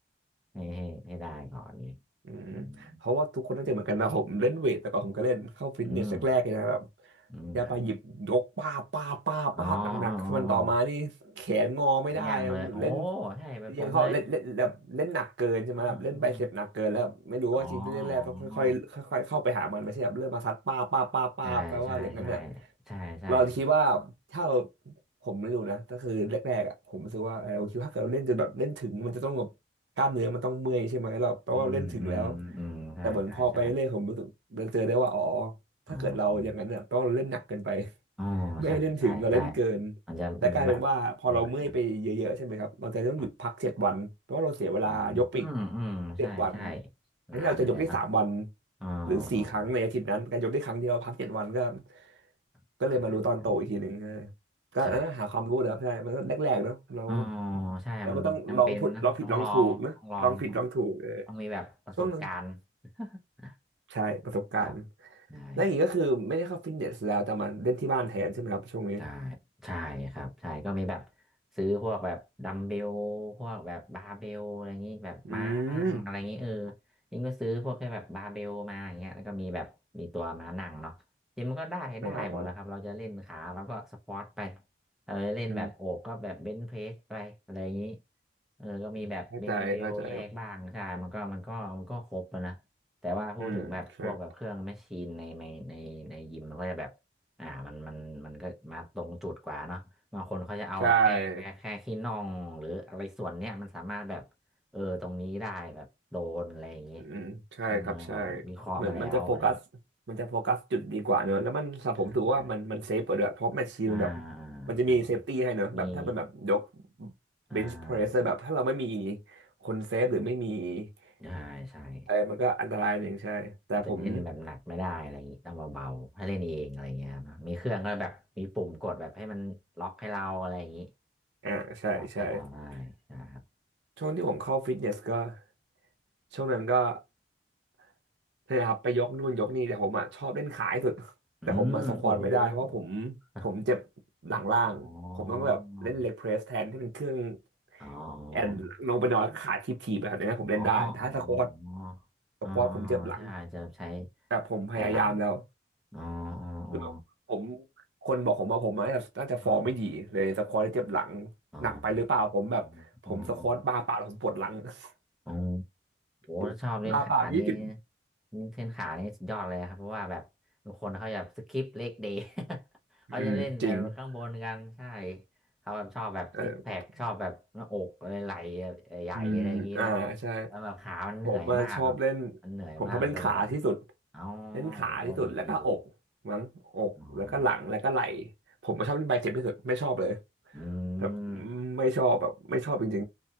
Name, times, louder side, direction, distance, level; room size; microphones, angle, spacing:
voice 1, 0.5-2.0 2.5-3.0 5.8-6.3 7.3-7.8 9.6-10.7 12.2-14.2 15.8-16.5 17.6-18.7 21.4-22.6 22.9-23.5 31.5-33.7 35.9-36.5 38.2-39.5 40.1-40.8 41.3-41.7 44.8-46.8 47.3-48.0 48.8-49.7 53.4-53.5 54.8-55.1 57.1-60.6 61.3-62.6 63.0-63.6 64.6-64.8 65.3-65.6 69.0-71.1 71.5-76.8 77.1-81.0 81.4-84.6 85.1-88.0 88.6-92.6 93.0-97.0 97.4-104.3 104.7-107.1 107.7-109.6 112.0-112.5 113.9-115.1 115.7-116.2 117.5-118.1 121.2-122.1 123.8-130.9 131.9-133.4 141.4-142.7 143.3-143.5 144.8-145.9 147.8-148.7 150.5-152.0 152.4-154.1 154.7-155.1 155.9-157.0 159.4-159.6 161.5-162.0 162.6-163.6 165.3-165.6 166.3-167.8 168.3-170.3 170.6-172.6 173.1-175.2 175.7-179.9 180.5-181.9 182.4-183.5 184.1-185.7 187.0-187.5 190.5-191.5, left 1 dB, ahead, 0.6 m, -37 dB
voice 2, 2.3-6.9 7.5-13.1 13.7-22.4 23.3-24.9 25.2-29.5 30.0-32.4 33.0-35.5 35.9-37.9 38.6-39.9 40.4-45.5 46.2-46.7 47.3-48.5 49.1-51.8 52.8-54.3 54.7-57.2 58.0-59.9 60.2-61.2 62.0-62.3 63.9-64.8 65.6-69.0 75.2-76.0 82.0-82.5 85.5-85.7 89.5-90.2 93.4-93.7 94.0-94.2 100.8-101.4 107.0-108.4 108.8-109.6 110.1-114.1 114.7-116.7 117.0-117.1 117.5-120.9 122.1-124.2 131.4-132.4 134.0-135.4 136.3-137.0 138.5-141.1 141.5-143.1 143.4-143.8 144.2-144.9 145.1-147.4 148.3-151.5 152.5-153.3 154.3-155.4 156.7-156.9 157.3-157.6 158.0-161.3 161.6-162.7 163.0-164.9 166.4-166.5 166.8-167.7 173.2-173.9 176.3-176.5 179.1-180.5 181.2-182.3 182.8-183.8 184.5-185.8 186.2-188.3 188.6-190.2 191.0-193.0, right 2 dB, 85° right, 0.6 m, -29 dB
2.6 x 2.3 x 2.7 m
head